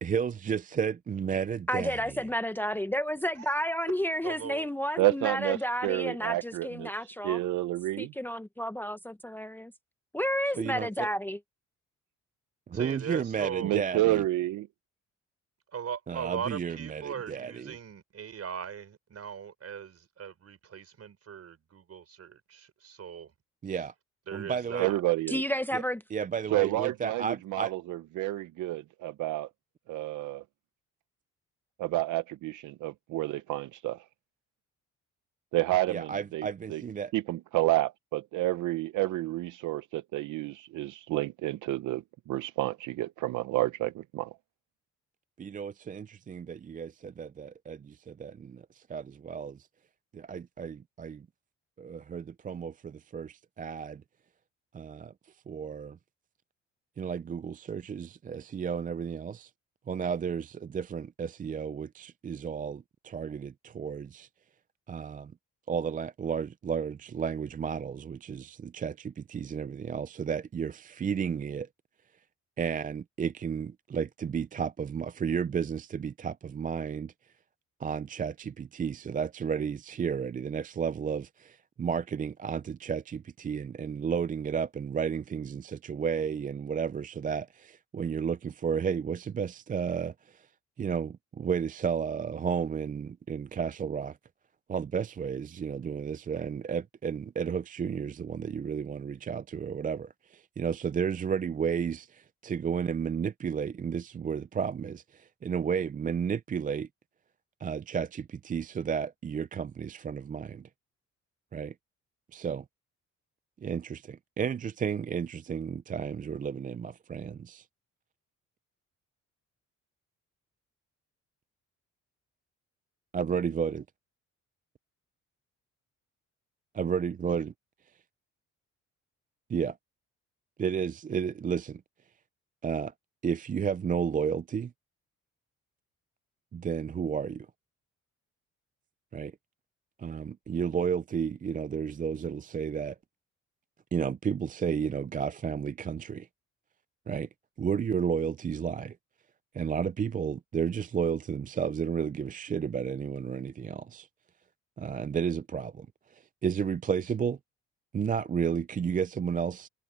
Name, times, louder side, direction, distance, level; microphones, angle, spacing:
voice 1, 0.0-2.0 10.6-11.1 12.7-14.3 16.1-17.8 23.6-23.9 24.3-24.9 25.7-25.8 26.1-27.7 35.9-37.1 45.4-49.6 50.1-51.3 51.8-54.0 54.7-55.1 55.5-56.0 57.0-59.5 59.9-64.3 64.9-65.3 65.7-71.7 72.6-77.1 77.8-90.5 90.8-94.2 94.7-106.9 107.6-110.7 111.5-111.7 112.3-112.6 113.6-117.7 123.1-123.8 126.7-127.5 129.5-129.7 130.6-131.8 132.6-132.9 133.2-134.7 136.5-137.5 139.1-139.3 140.0-143.0 143.9-146.3 147.1-147.3 147.6-149.0 149.5-154.1 154.8-157.4 157.9-159.7, right 7 dB, 30° right, 0.4 m, -32 dB
voice 2, 1.7-7.4 8.0-9.7 10.1-11.4 25.3-26.0, equal, 5° left, 0.8 m, -31 dB
voice 3, 4.2-4.7 12.7-13.8 15.7-23.3 24.3-25.0, right 8 dB, 55° right, 5.7 m, -39 dB
voice 4, 5.0-5.6 5.8-6.9 7.2-8.1 13.6-14.7 24.8-25.4 26.5-29.5 29.9-30.4 31.8-34.0 35.5-36.8 37.1-44.3, right 16 dB, 80° right, 0.7 m, -29 dB
cardioid pair, 90°, 30 cm